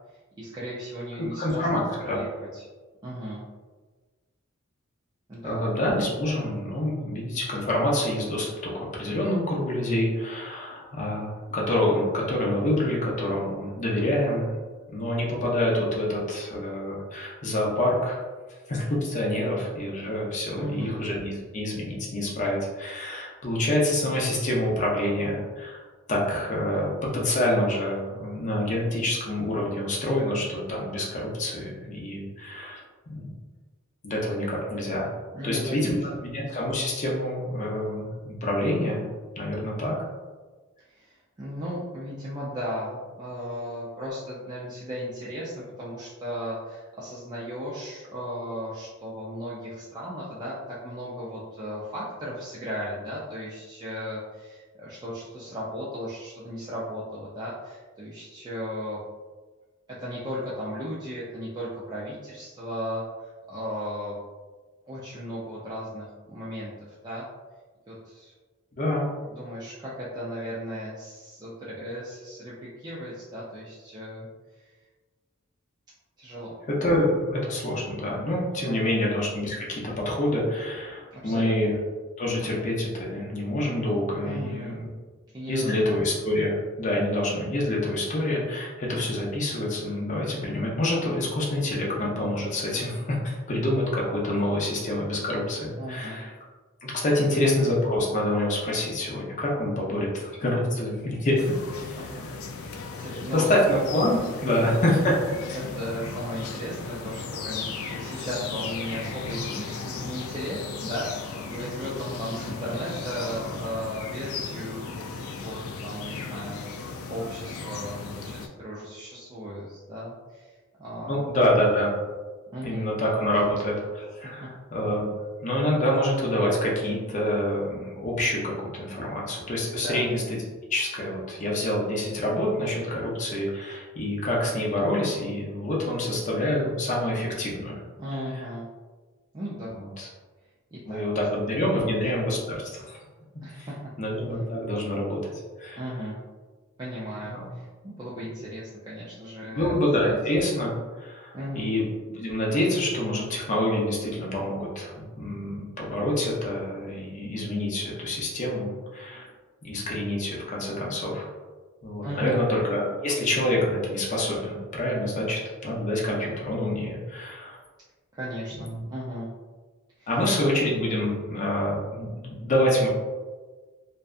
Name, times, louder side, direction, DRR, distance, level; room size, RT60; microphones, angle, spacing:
voice 1, 0.4-2.7 3.0-3.4 5.3-5.7 20.6-21.0 35.3-35.9 40.9-59.0 60.0-64.2 64.9-67.3 67.9-68.3 69.3-74.3 74.6-74.7 76.2-76.5 78.6-78.9 81.1-81.6 84.2-84.8 85.3-85.7 95.8-96.2 102.5-103.6 104.4-104.7 105.6-120.5 120.8-121.3 122.5-122.9 124.4-124.5 129.8-130.1 138.0-138.6 139.3-139.8 140.7-141.3 141.6-142.0 143.4-143.8 145.8-146.2 146.8-149.7 150.1-150.2 151.3-151.7 162.0-162.4 168.1-169.3 170.0-170.1, equal, 20° right, -8 dB, 0.4 m, -36 dB
voice 2, 1.2-1.8 2.1-2.2 5.4-14.5 14.9-18.2 18.5-25.8 26.1-32.8 33.1-33.3 34.0-35.1 35.4-39.1 39.4-40.0 68.8-69.1 76.7-81.8 82.2-84.9 85.5-96.3 96.8-101.4 101.8-102.0 103.3-105.1 105.5-105.6 112.4-112.5 121.1-121.9 122.6-125.1 125.4-130.2 130.7-137.8 139.7-140.1 140.8-143.0 143.5-143.7 144.0-145.3 145.6-145.8 147.3-147.4 149.5-151.9 152.1-159.2 159.6-161.3 161.8-167.6 168.6-168.8 170.1-172.9, left 1 dB, 35° left, -2 dB, 0.6 m, -27 dB
sound 1, 101.4-118.5, left 4 dB, 90° left, 0.3 m, -36 dB
2.6 x 2.2 x 2.3 m, 1.3 s
head